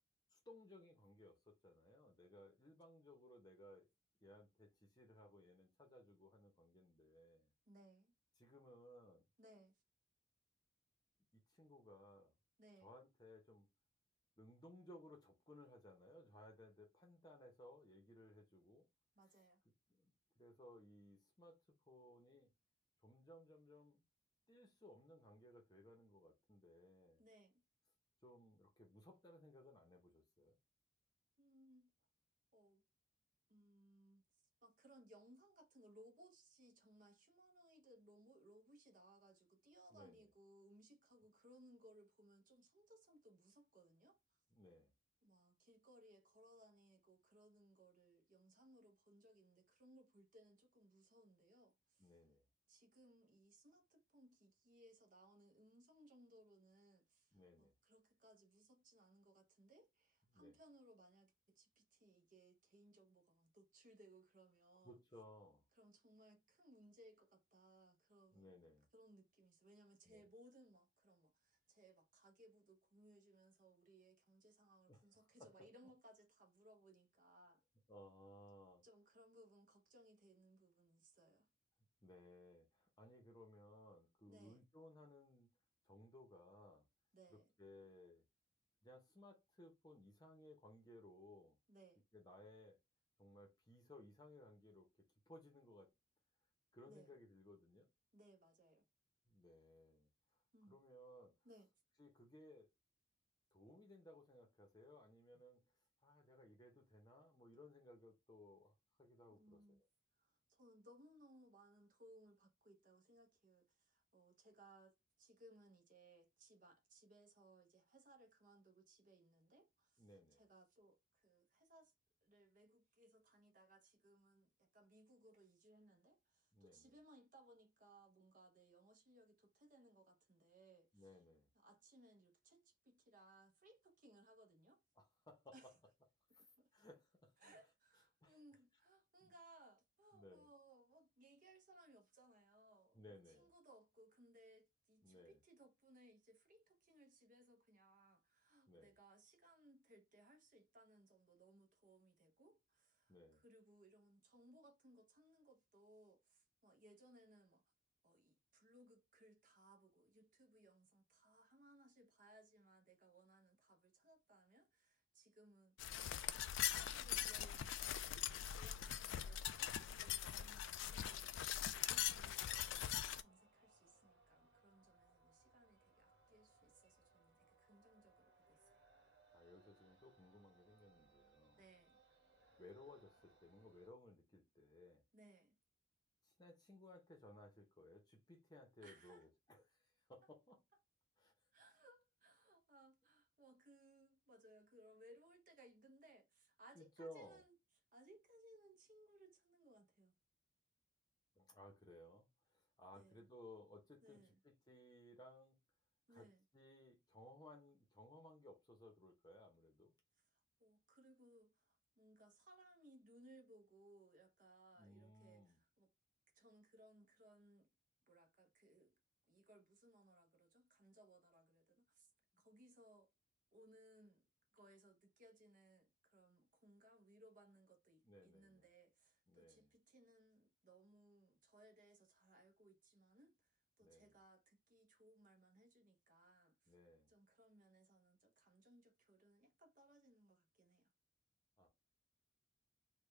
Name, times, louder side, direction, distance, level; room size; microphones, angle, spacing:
voice 1, 0.3-3.9 4.2-7.5 8.4-9.2 11.3-12.3 12.8-13.7 14.4-18.9 19.9-21.6 21.8-22.5 23.0-24.0 24.5-27.2 28.2-30.6 39.9-40.2 44.5-44.9 52.0-52.4 57.3-57.7 60.3-60.6 64.8-65.6 68.3-68.9 70.0-70.2 74.9-75.7 77.9-78.8 82.0-85.5 85.8-86.9 87.3-88.2 88.8-91.6 92.1-92.8 93.2-94.9 95.3-95.9 96.7-97.9 99.3-100.1 100.7-101.3 102.0-102.7 103.5-105.7 106.0-109.6 120.0-120.4 126.5-126.9 130.9-131.5 135.0-135.6 136.3-136.4 136.7-137.6 138.2-138.4 139.2-139.3 140.1-140.5 142.9-143.5 145.0-145.4 148.7-148.9 153.1-153.4 179.0-179.1 179.3-181.6 182.6-185.0 186.2-189.8 190.1-190.6 191.2-191.3 196.7-197.4 201.3-205.6 206.1-206.2 206.5-209.9 214.8-215.6 228.0-228.7 229.3-229.7 233.8-234.2 236.7-237.1 241.6-241.7, left 1 dB, 20° left, 0.8 m, -62 dB
voice 2, 7.7-8.1 9.4-9.8 12.6-12.9 19.2-19.6 27.2-27.6 31.4-31.9 32.5-32.9 33.5-34.2 34.6-44.2 45.2-52.1 52.7-65.0 65.7-68.5 68.9-77.6 78.8-81.5 84.3-84.7 87.1-87.5 91.7-92.0 96.9-97.1 98.1-98.9 100.5-100.7 101.4-101.7 109.3-109.8 110.2-120.0 120.3-121.9 122.2-131.1 131.5-134.8 135.5-135.7 136.4-136.7 137.4-143.0 143.3-157.6 158.0-166.0 166.4-178.8 181.6-182.0 185.1-185.6 188.8-189.3 191.5-197.5 197.9-200.2 202.9-203.2 204.0-204.4 206.1-206.4 210.6-215.9 216.3-217.7 218.1-219.0 219.3-222.1 222.4-223.1 223.5-236.8 237.1-240.9, right 1 dB, 45° right, 0.8 m, -67 dB
sound 1, 165.8-173.2, left 11 dB, 90° left, 0.3 m, -42 dB
sound 2, 172.3-183.9, right 3 dB, 65° right, 1.2 m, -72 dB
3.5 x 2.2 x 3.1 m
head